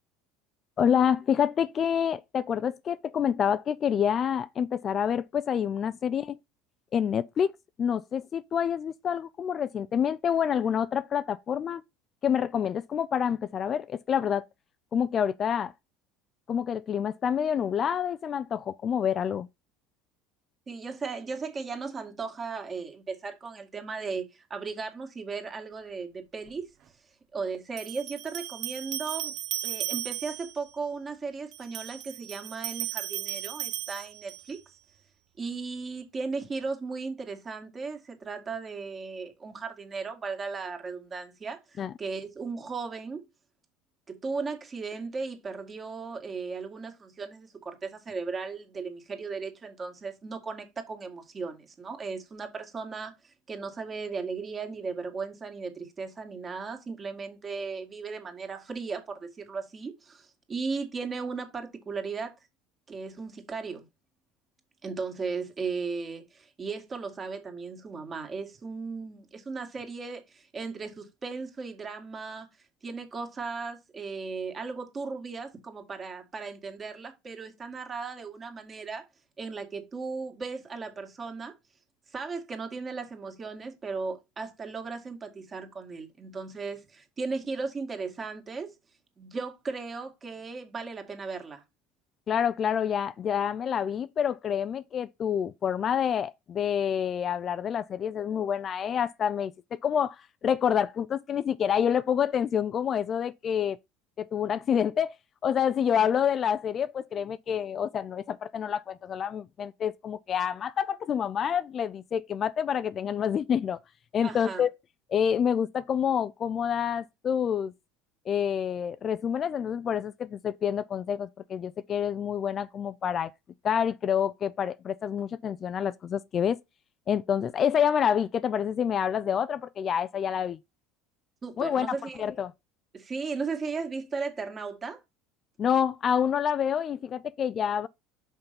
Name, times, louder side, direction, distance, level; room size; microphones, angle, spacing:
voice 1, 0.8-6.4 6.9-7.5 7.8-11.8 12.2-14.4 14.9-15.7 16.5-19.5 41.8-41.9 92.3-103.8 104.2-105.1 105.4-113.8 114.1-114.7 115.1-117.7 118.3-123.3 123.6-126.6 127.1-130.6 131.6-132.5 135.6-137.9, left 8 dB, 35° left, 0.4 m, -27 dB
voice 2, 20.7-26.7 27.3-29.3 29.6-34.6 35.4-43.3 44.1-62.3 62.9-63.9 64.8-72.5 72.8-79.0 79.4-81.6 82.1-88.7 89.2-91.6 114.2-114.6 131.4-132.2 132.9-135.0, right 4 dB, 25° right, 2.0 m, -36 dB
sound 1, 26.5-26.6 27.8-30.6 31.5-34.6, right 15 dB, 55° right, 0.9 m, -35 dB
5.7 x 5.5 x 5.2 m
supercardioid pair, 125°, 0 cm